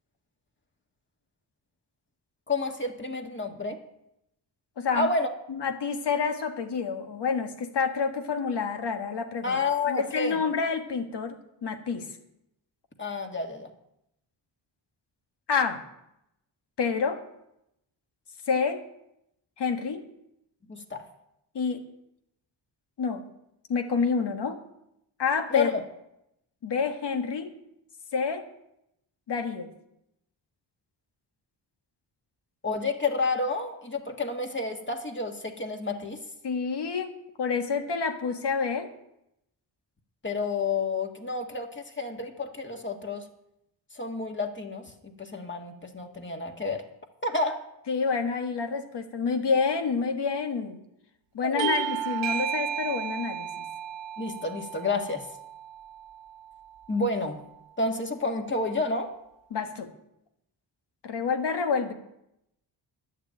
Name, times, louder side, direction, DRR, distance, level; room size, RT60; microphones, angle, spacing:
voice 1, 2.5-3.8 4.9-5.3 9.4-10.4 13.0-13.7 20.7-21.0 25.5-25.8 32.6-36.2 40.2-43.2 43.9-46.8 47.2-47.6 51.4-52.0 54.2-55.3 56.9-57.4 57.8-59.1, left 3 dB, 25° left, 3 dB, 1.8 m, -30 dB
voice 2, 4.8-5.1 5.5-9.6 9.9-12.1 15.5-15.8 16.8-17.2 18.5-18.8 19.6-20.1 21.5-21.8 23.0-23.2 23.7-24.6 25.2-25.7 26.6-27.5 28.1-28.5 29.3-29.7 36.4-37.1 37.4-38.9 47.9-50.8 51.3-53.6 59.5-59.9 61.0-61.9, left 5 dB, 65° left, 5 dB, 1.6 m, -28 dB
Bell / Doorbell, 51.6-56.7, right 10 dB, 80° right, 0.7 m, -33 dB
11.5 x 6.6 x 8.9 m, 0.82 s
cardioid pair, 85°, 44 cm